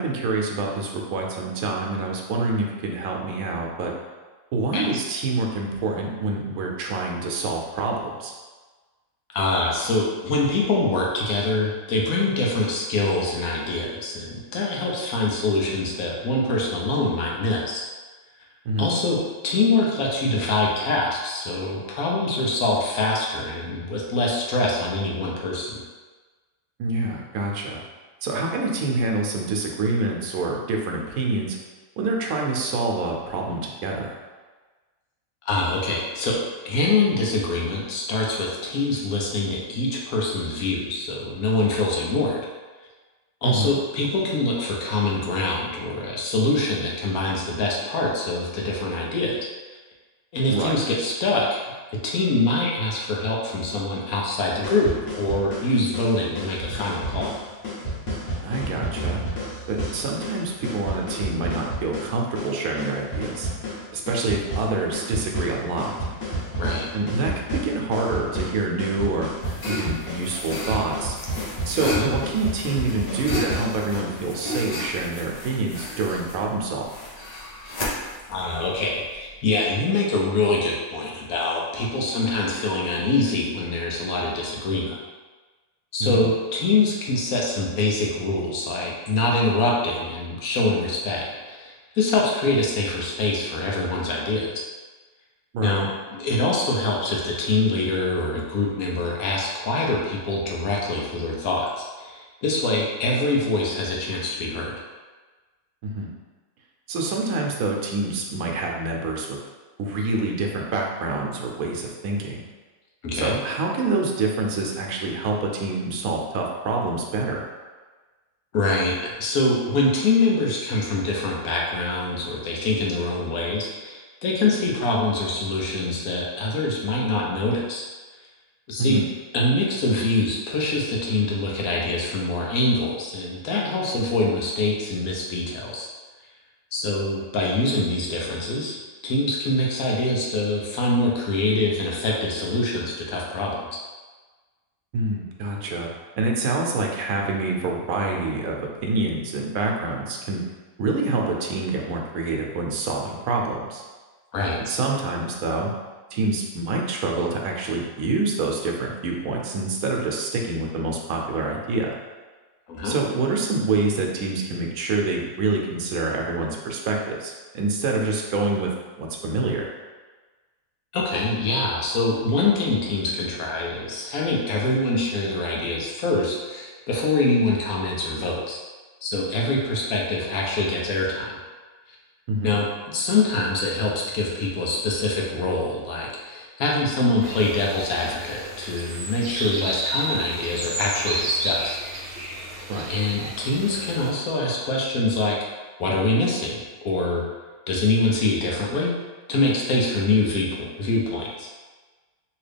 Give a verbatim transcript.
I've been curious about this for quite some time, and I was wondering if you could help me out. But why is teamwork important when we're trying to solve problems? Ah, so when people work together, they bring different skills and ideas, and that helps find solutions that one person alone might miss. Hmm. Also, teamwork lets you divide tasks, so problems are solved faster and with less stress on any one person. Yeah, gotcha. So, how can a team handle some disagreements or different opinions when they're trying to solve a problem together? Ah, okay. So handling disagreement starts with teams listening to each person's views, so no one feels ignored. Hmm. Also, people can look for common ground or a solution that combines the best parts of the different ideas. And if things Right. get stuck, the team might ask for help from someone outside the group or use voting to make a final call. I gotcha. But sometimes people on a team might not feel comfortable sharing their ideas, especially if others disagree a lot. Right. And that can make it harder to hear new or even useful thoughts. So, what can a team even do to help everyone feel safe sharing their opinions during problem solving? Uh, okay. Yeah, you make a really good point about people sometimes feeling uneasy when there's a lot of disagreement. Hmm. So teams can set some basic rules like not interrupting and showing respect. This helps create a safer space for everyone's ideas. Right. Now, it also helps if the team leader or a group member asks quieter people directly for their thoughts. This way, every voice has a chance to be heard. Hmm. So sometimes, though, teams might have members with really different backgrounds or ways of thinking. So, Okay? how can those differences actually help a team solve tough problems better? Right. So when team members come from different backgrounds or they think in their own ways, they can see problems or solutions that others might not notice. Hmm. See, a mix of views pushes the team to look at ideas from more angles, and that helps avoid mistakes and missed details. So by using these differences, teams can mix ideas to find more creative and effective solutions to tough problems. Mm, gotcha. And it sounds like having a variety of opinions and backgrounds can really help a team get more creative when solving problems. Right. Sometimes, though, teams might struggle to actually use those different viewpoints instead of just sticking with the most popular idea. So, Uh-huh. what are some ways that teams can make sure they really consider everyone's perspectives instead of just going with what's familiar? Okay, yeah. So one thing teams can try is having everyone share their ideas first before anyone comments or votes. So every perspective actually gets airtime. Hmm. Now, sometimes it helps to give people a specific role, like having someone play devil's advocate to make sure less common ideas are actually discussed. Right. And teams can also ask questions like, what are we missing? Or does anyone see it differently? To make space for new viewpo- viewpoints.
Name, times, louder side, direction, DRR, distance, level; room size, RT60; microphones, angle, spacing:
voice 1, 0.0-3.9 4.5-8.3 18.6-18.9 26.8-27.8 28.2-31.6 32.0-34.2 43.4-43.7 50.5-50.7 58.4-59.2 59.7-63.5 63.9-65.9 66.9-69.3 69.6-71.2 71.6-76.9 86.0-86.3 95.5-95.9 105.8-106.1 106.9-109.3 109.8-112.4 113.1-117.5 128.8-129.1 144.9-145.9 146.2-150.4 150.8-153.8 154.6-155.7 156.1-162.0 162.8-168.7 169.0-169.7 182.3-182.6 192.7-192.9, right 3 dB, 85° right, 0 dB, 1.0 m, -26 dB
voice 2, 9.3-17.8 18.8-19.2 19.4-25.8 35.5-36.4 36.6-42.4 43.4-49.4 49.7-49.8 50.3-51.6 52.0-57.3 66.6-66.9 71.8-72.1 77.7-77.8 78.3-85.0 85.9-94.7 95.6-104.7 113.0-113.4 118.5-127.9 128.7-129.0 129.3-135.9 136.7-138.8 139.0-143.8 154.3-154.6 162.7-163.0 170.9-178.6 179.0-181.4 182.4-191.8 192.9-195.4 195.8-197.2 197.7-198.9 199.3-201.5, left 2 dB, 85° left, -2 dB, 1.2 m, -24 dB
sound 1, 54.6-74.2, right 1 dB, 65° left, 1.4 m, -31 dB
sound 2, 68.8-79.4, left 1 dB, 45° left, 0.5 m, -34 dB
sound 3, 187.2-194.1, right 1 dB, 50° right, 0.8 m, -31 dB
2.9 x 2.8 x 3.3 m, 1.3 s
omnidirectional pair, 1.5 m